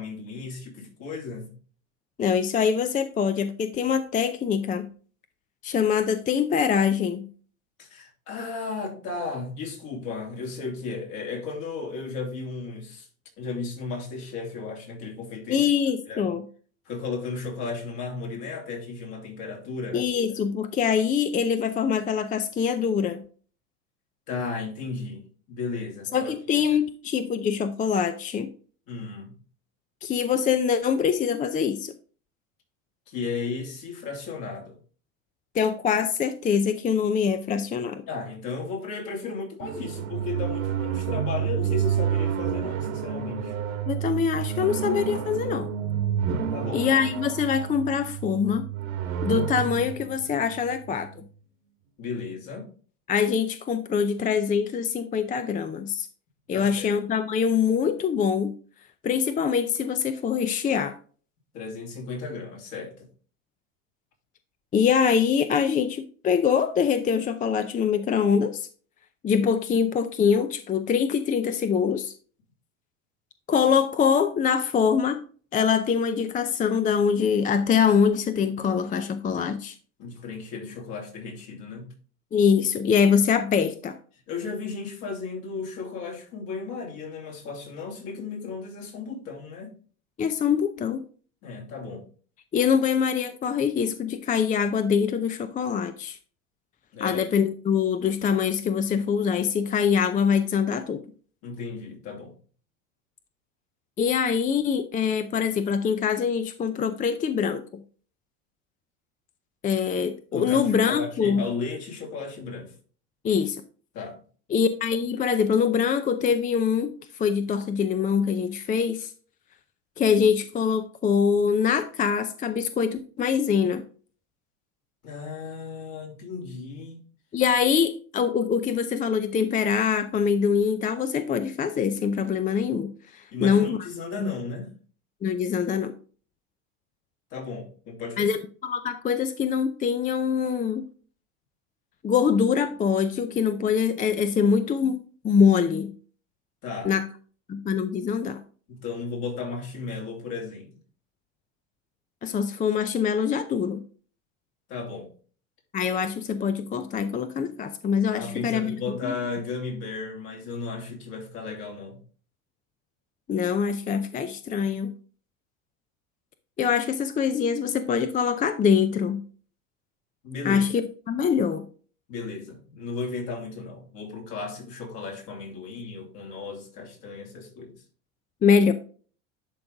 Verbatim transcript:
amendoim, esse tipo de coisa? Não, isso aí você pode, é porque tem uma técnica chamada temperagem. Ah, tá. Desculpa, eu sei o que é. É, é quando eu já vi uns. Eu já vi isso no MasterChef, eu acho, naquele confeiteiro instantâneo. Isso, Fica colocando chocolate no mármore, né? Até atingir uma temperatura. isso, porque aí ele vai formar aquela casquinha dura. Tá, entendi. Beleza, Só que pode tem ser. um tipo de chocolate Hum, que você não precisa fazer isso. que é esse fracionado. Tenho quase certeza que o nome é fracionado. Ah, então eu vou pre- eu prefiro muito mais isso, porque dá muito menos trabalho. Eu não sei se eu saberia fazer, não, sinceramente. Eu também acho que eu não saberia fazer, não. Tá E bom, aí você vai comprar a forma do tamanho que você acha adequado. beleza. A gente comprou de trezentos e cinquenta gramas. Eu Tá achei um certo. tamanho muito bom, principalmente se você for rechear. trezentos e cinquenta gramas, certo. E aí a gente pegou, derreteu o chocolate no micro-ondas, de pouquinho em pouquinho, tipo trinta e trinta segundos. Colocou na forma, ela tem uma indicação da onde, até onde você tem que colocar chocolate. De preencher do chocolate derretido, né? Isso. E aí você aperta. Eu já vi gente fazendo chocolate com banho-maria, não é mais fácil não, se bem que no micro-ondas é só um botão, né? E é só um botão. É, tá bom. E no banho-maria corre risco de cair água dentro do chocolate. A É, depender do- dos tamanhos que você for usar. E se cair água, vai desandar tudo. entendi, tá bom. E aí, é, por exemplo, aqui em casa a gente comprou preto e branco. É, No caso, no chocolate branco, ao leite e chocolate branco. isso. Tá. E aí, por exemplo, no branco teve um que foi de torta de limão que a gente fez, que a gente colocou na casca biscoito maisena. Ah, entendi. E aí, o, o o que você falou de temperar com amendoim e tal, você pode fazer sem problema nenhum. Mas Não, não desanda não, né? não desanda, não. Tá bom, não pode Mas é fazer. bom colocar coisas que não tenham gordura, pode. O que não pode é, é ser muito mole Tá. na para não desandar. Então não vou botar marshmallow, por exemplo. É só se for um marshmallow já duro. Tá bom. Aí eu acho que você pode cortar e colocar na casca, mas eu acho que Tava ficaria pensando em melhor. botar gummy bear, mas eu não acho que vai ficar legal, não. Não, acho que vai ficar estranho. Eu acho que essas coisinhas você pode colocar dentro. Acho que Beleza, fica melhor. beleza. Não vou inventar muito, não. Vou pro clássico chocolate com amendoim ou com nozes, castanhas, essas coisas. Melhor.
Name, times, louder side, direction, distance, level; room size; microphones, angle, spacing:
voice 1, 0.0-1.5 7.8-13.1 13.4-15.7 16.1-16.3 16.8-20.0 24.3-26.3 28.9-29.3 33.1-34.8 38.1-43.5 46.5-46.9 52.0-52.7 56.5-56.9 61.5-63.1 80.0-81.9 84.3-89.7 91.4-92.1 96.9-97.3 101.4-102.3 110.3-112.8 113.9-114.2 125.0-127.0 133.3-134.7 137.3-138.3 146.6-146.9 148.7-150.7 154.7-155.1 158.1-162.0 170.2-170.6 172.1-177.8, left 4 dB, 55° left, 3.1 m, -35 dB
voice 2, 2.2-4.9 5.6-7.3 15.5-16.4 19.9-23.2 26.1-28.5 30.0-31.9 35.5-38.0 43.9-45.7 46.7-48.7 49.2-51.1 53.1-56.1 56.5-58.5 59.0-60.9 64.7-68.7 69.2-72.1 73.5-75.2 75.5-79.8 82.3-84.0 90.2-91.0 92.5-96.2 97.0-101.0 104.0-107.8 109.6-111.4 113.2-113.6 114.5-119.1 120.0-123.8 127.3-133.8 134.2-134.3 135.2-135.9 138.2-140.8 142.0-145.9 146.8-147.1 147.5-148.4 152.2-153.8 155.7-159.1 163.3-164.9 166.6-169.2 170.4-171.7 178.4-178.7, left 7 dB, 20° left, 0.5 m, -24 dB
sound 1, 39.6-51.2, right 8 dB, 75° right, 1.8 m, -29 dB
11.0 x 3.8 x 3.4 m
hypercardioid pair, 95°, 40 cm